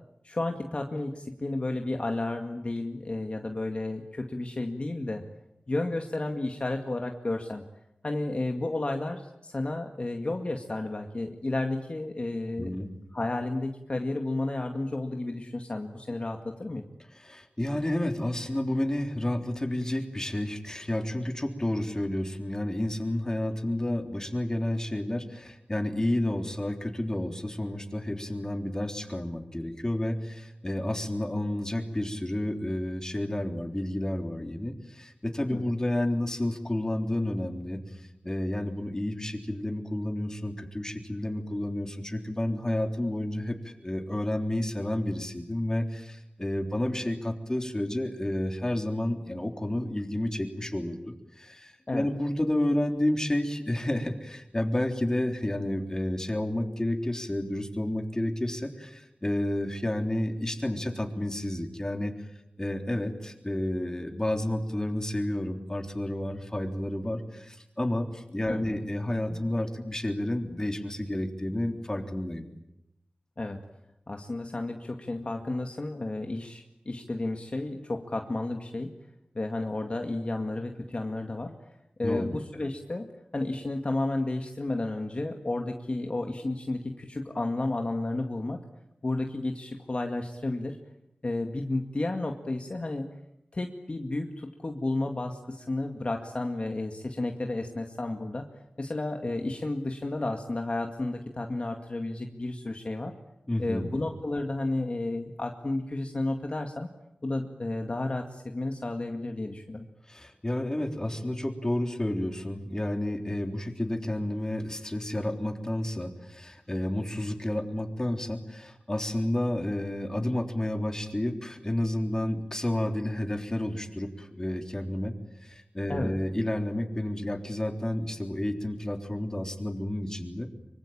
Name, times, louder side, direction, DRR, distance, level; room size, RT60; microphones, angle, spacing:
voice 1, 0.2-5.2 5.7-7.6 8.0-12.8 13.1-16.8 35.5-35.6 51.9-52.1 68.5-68.7 73.4-73.6 74.1-78.9 79.3-81.5 82.0-88.6 89.0-90.8 91.2-93.1 93.5-98.4 98.8-103.1 103.6-106.9 107.2-109.9 125.9-126.1, left 2 dB, 45° left, 4 dB, 2.2 m, -32 dB
voice 2, 12.6-12.9 17.1-62.1 62.6-72.4 82.0-82.4 103.5-103.9 110.1-125.1 125.4-130.5, left 1 dB, 25° left, 5 dB, 3.7 m, -30 dB
25.0 x 24.5 x 8.9 m, 0.85 s
wide cardioid pair, 60°, 3 cm